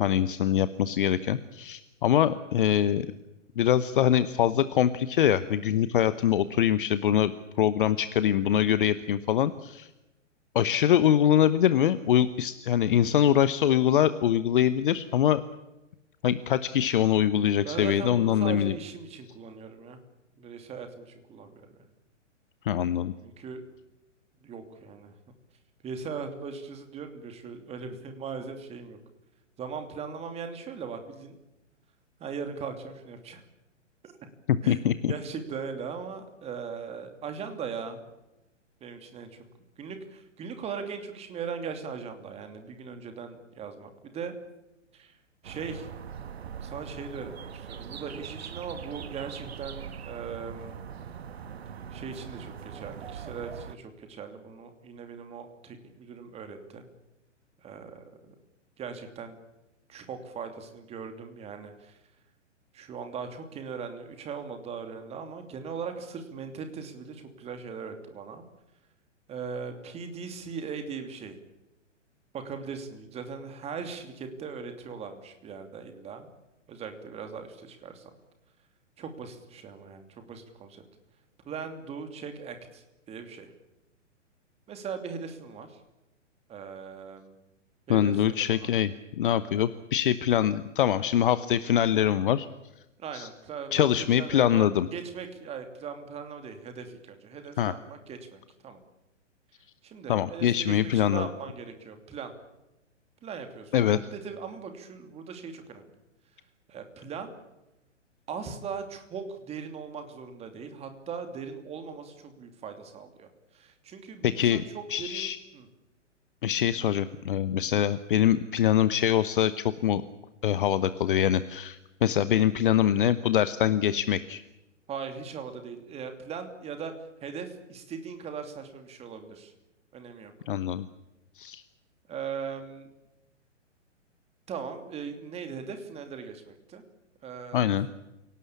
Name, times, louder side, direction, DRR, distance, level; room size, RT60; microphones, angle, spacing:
voice 1, 0.0-3.1 3.6-7.3 7.6-9.9 10.5-15.4 16.2-18.7 22.6-23.1 34.5-35.1 87.9-92.5 93.1-93.3 93.7-94.9 97.6-97.7 100.1-101.3 103.7-104.0 114.2-114.6 114.9-115.4 116.4-120.0 120.4-124.4 130.5-130.9 131.4-131.6 137.5-137.9, left 10 dB, 45° left, 14 dB, 1.0 m, -24 dB
voice 2, 17.6-20.0 20.4-21.8 23.2-23.6 24.4-25.1 25.8-29.0 29.6-31.4 32.2-33.4 34.0-34.1 34.6-34.8 35.1-38.1 38.8-39.3 39.8-44.3 44.9-45.1 45.4-45.9 46.6-50.8 51.9-56.8 57.6-58.3 58.8-59.4 59.9-62.0 62.7-68.4 69.3-71.3 72.3-76.3 76.7-78.1 79.0-80.8 81.4-83.5 84.7-85.8 86.5-87.4 87.9-88.7 93.0-98.8 99.8-102.3 103.2-103.7 104.1-105.9 106.7-107.3 108.3-115.7 124.9-126.9 127.2-129.5 129.9-130.3 132.1-132.9 134.5-136.8 137.2-137.8, right 6 dB, 15° right, 7 dB, 2.8 m, -39 dB
sound 1, 45.4-53.8, right 7 dB, 55° right, 1.7 m, -41 dB
28.0 x 18.0 x 8.5 m, 0.99 s
figure-of-eight pair, 120°, 37 cm